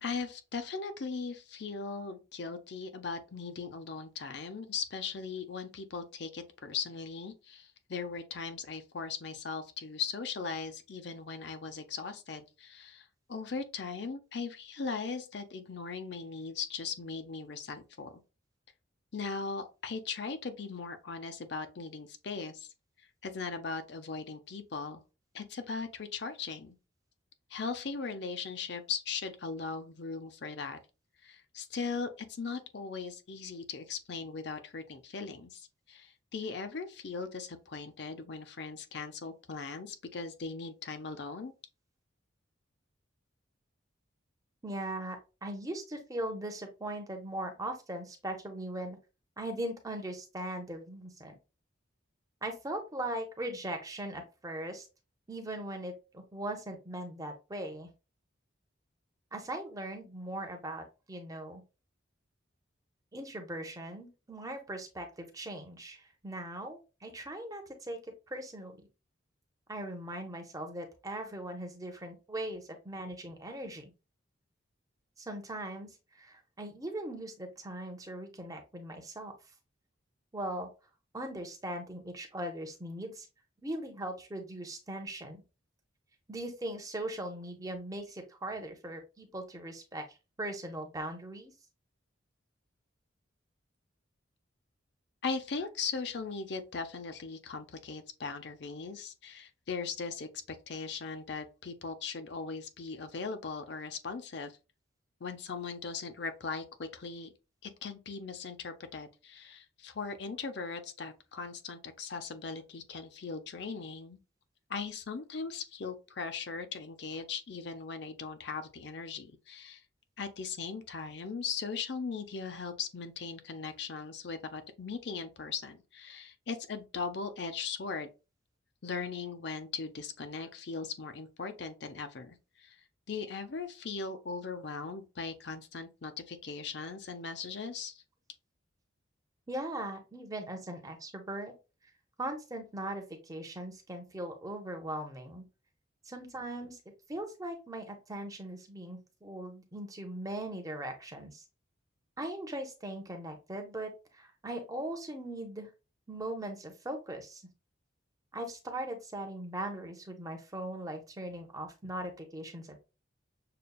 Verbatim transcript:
I've definitely feel guilty about needing alone time, especially when people take it personally. There were times I forced myself to socialize even when I was exhausted. Over time, I realized that ignoring my needs just made me resentful. Now, I try to be more honest about needing space. It's not about avoiding people, it's about recharging. Healthy relationships should allow room for that. Still, it's not always easy to explain without hurting feelings. Do you ever feel disappointed when friends cancel plans because they need time alone? Yeah, I used to feel disappointed more often, especially when I didn't understand the reason. I felt like rejection at first, even when it wasn't meant that way. As I learned more about, you know, introversion, my perspective changed. Now, I try not to take it personally. I remind myself that everyone has different ways of managing energy. Sometimes, I even use the time to reconnect with myself. Well, understanding each other's needs really helps reduce tension. Do you think social media makes it harder for people to respect personal boundaries? I think social media definitely complicates boundaries. There's this expectation that people should always be available or responsive. When someone doesn't reply quickly, it can be misinterpreted. For introverts, that constant accessibility can feel draining. I sometimes feel pressure to engage even when I don't have the energy. At the same time, social media helps maintain connections without meeting in person. It's a double edged sword. Learning when to disconnect feels more important than ever. Do you ever feel overwhelmed by constant notifications and messages? Yeah, even as an extrovert, constant notifications can feel overwhelming. Sometimes it feels like my attention is being pulled into many directions. I enjoy staying connected, but I also need moments of focus. I've started setting boundaries with my phone, like turning off notifications at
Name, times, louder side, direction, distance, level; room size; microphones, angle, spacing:
voice 1, 0.0-18.2 19.1-22.7 23.2-25.0 25.3-26.8 27.5-30.8 31.2-41.5 95.2-104.5 105.2-107.3 107.6-114.2 114.7-119.8 120.2-128.1 128.8-132.8 133.1-138.0, left 5 dB, 60° left, 0.5 m, -39 dB
voice 2, 44.6-49.0 49.4-51.4 52.4-54.9 55.3-57.9 59.3-61.6 63.1-68.0 68.3-68.8 69.7-73.9 75.2-79.3 80.3-80.7 81.1-83.3 83.6-85.4 86.3-91.5 139.5-141.5 142.2-145.5 146.0-146.8 147.1-151.4 152.2-155.7 156.1-157.4 158.3-162.8, right 1 dB, 20° right, 0.7 m, -39 dB
6.7 x 2.2 x 2.2 m
head